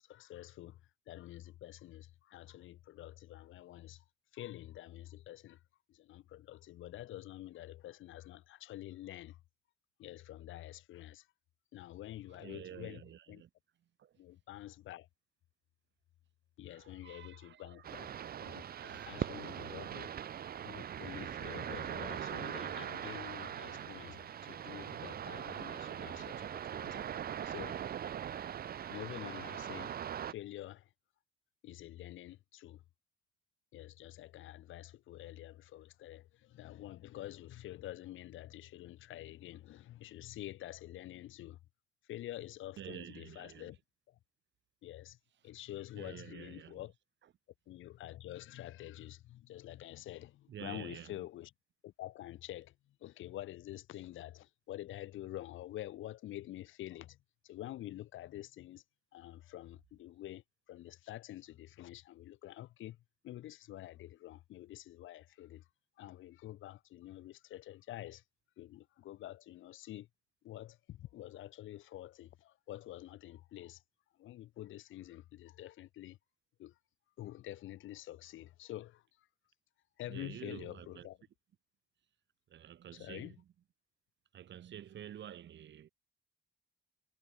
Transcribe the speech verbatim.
successful, that means the person is actually productive. And when one is failing, that means the person is unproductive. But that does not mean that the person has not actually learned, yes, from that experience. Now, when you are able Yeah, to, yeah, when, yeah, yeah, when yeah. you bounce back, yes, when you are able to bounce back, actually recover not only fail, but you are also gain gain more experience to do whatever next you in such opportunity. So moving on, I say failure is a learning tool. Yes, just like I advised people earlier before we started, that one, because you fail doesn't mean that you shouldn't try again. You should see it as a learning tool. Failure is Yeah, often the yeah, yeah, fastest. Yes, it shows yeah, what yeah, yeah, didn't yeah, work, helping you adjust strategies. Just like I said, yeah, when yeah, we yeah, fail, we should go back and check. Okay, what is this thing that? What did I do wrong, or where? What made me fail it? So when we look at these things um, from the way, from the starting to the finish, and we look at, okay, maybe this is what I did wrong. Maybe this is why I failed it, and we go back to, you know re-strategize. We look- go back to, you know see what was actually faulty, what was not in place. When we put these things in place, definitely we we will definitely succeed. So yeah. every You failure know, I can provides. see, uh, I can Sorry. see, I can say failure in a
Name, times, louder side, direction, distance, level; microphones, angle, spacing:
voice 1, 0.0-4.0 4.3-5.6 5.9-9.4 10.0-11.3 11.7-13.0 13.3-13.4 14.2-15.1 16.6-18.1 18.4-20.1 20.6-27.8 28.9-30.9 31.6-32.8 33.7-41.6 42.0-43.8 44.1-44.2 44.8-45.2 45.4-46.9 47.7-51.5 51.8-58.8 59.1-65.7 66.0-68.2 68.6-70.1 70.4-73.8 74.1-76.2 76.6-76.8 77.2-79.3 80.0-81.2 82.9-83.3, left 14 dB, 80° left, 1.6 m, -48 dB
voice 2, 12.3-13.5 14.0-14.2 16.7-17.9 18.4-20.0 42.8-43.7 45.9-46.8 50.5-51.2 80.1-81.1 82.5-83.4 84.3-85.9, right 10 dB, 65° right, 4.4 m, -50 dB
sound 1, 17.8-30.3, right 9 dB, 50° right, 0.8 m, -41 dB
cardioid pair, 90°, 20 cm